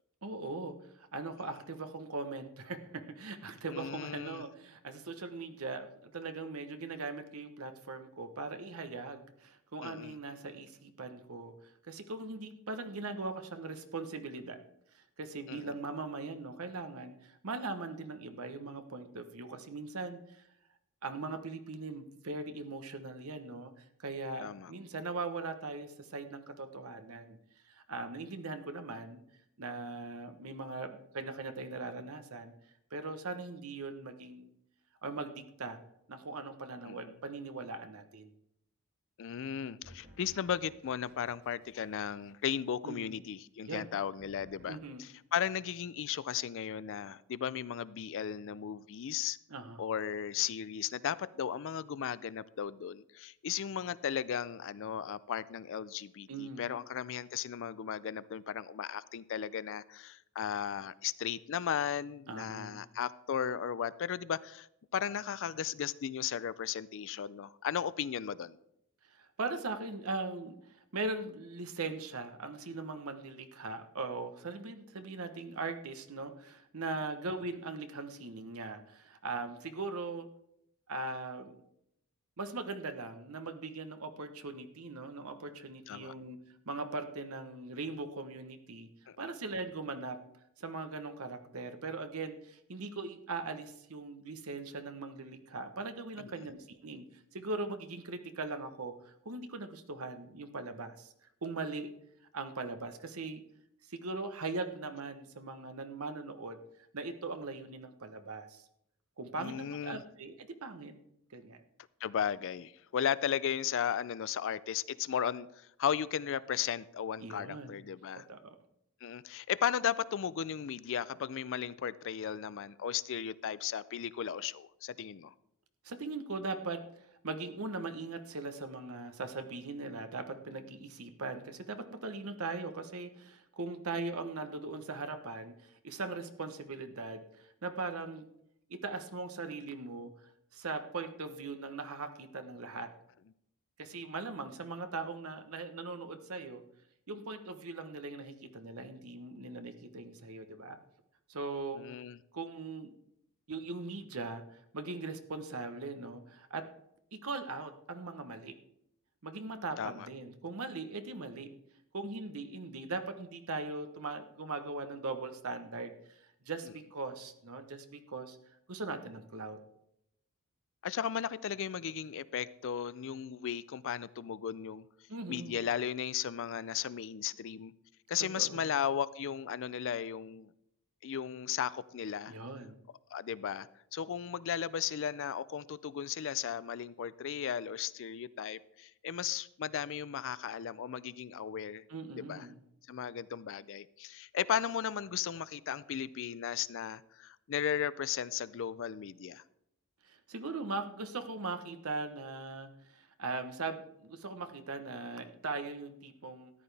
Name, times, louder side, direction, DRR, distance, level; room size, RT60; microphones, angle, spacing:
voice 1, 0.2-14.6 14.9-20.4 21.0-27.4 27.7-29.2 29.6-32.5 32.9-34.5 35.0-35.3 35.6-35.8 36.1-38.3 42.8-43.1 43.6-43.9 44.7-45.0 49.5-49.8 56.3-56.7 62.3-62.8 69.1-70.5 70.9-80.3 80.9-81.5 82.4-86.4 86.7-88.9 89.2-90.2 90.6-101.1 101.4-101.9 102.3-103.4 103.9-106.6 106.9-108.6 109.2-110.9 111.3-111.6 117.2-117.8 118.1-118.6 125.8-126.8 127.2-138.3 138.7-140.1 140.5-142.9 143.8-146.6 147.1-150.8 151.3-151.8 152.3-152.9 153.5-156.6 157.2-158.6 159.2-161.5 161.9-165.9 166.2-168.4 168.7-169.6 175.1-175.6 178.2-178.7 182.3-182.8 191.9-192.6 200.0-206.5, right 3 dB, 70° right, 9 dB, 1.0 m, -40 dB
voice 2, 3.7-4.4 9.8-10.2 15.5-15.7 24.4-24.7 36.9-37.1 39.2-49.4 49.8-64.7 64.9-68.6 85.9-86.1 89.1-89.2 96.2-96.5 109.4-110.0 112.0-118.2 119.0-125.3 151.7-152.2 159.8-160.1 170.8-174.9 175.3-177.7 178.1-180.5 181.0-182.3 183.1-191.8 192.2-192.5 192.9-199.4, left 9 dB, 60° left, 18 dB, 0.4 m, -35 dB
sound 1, 39.8-42.7 44.2-44.7, equal, 45° right, 2.8 m, -58 dB
13.5 x 10.5 x 3.4 m, 0.76 s
head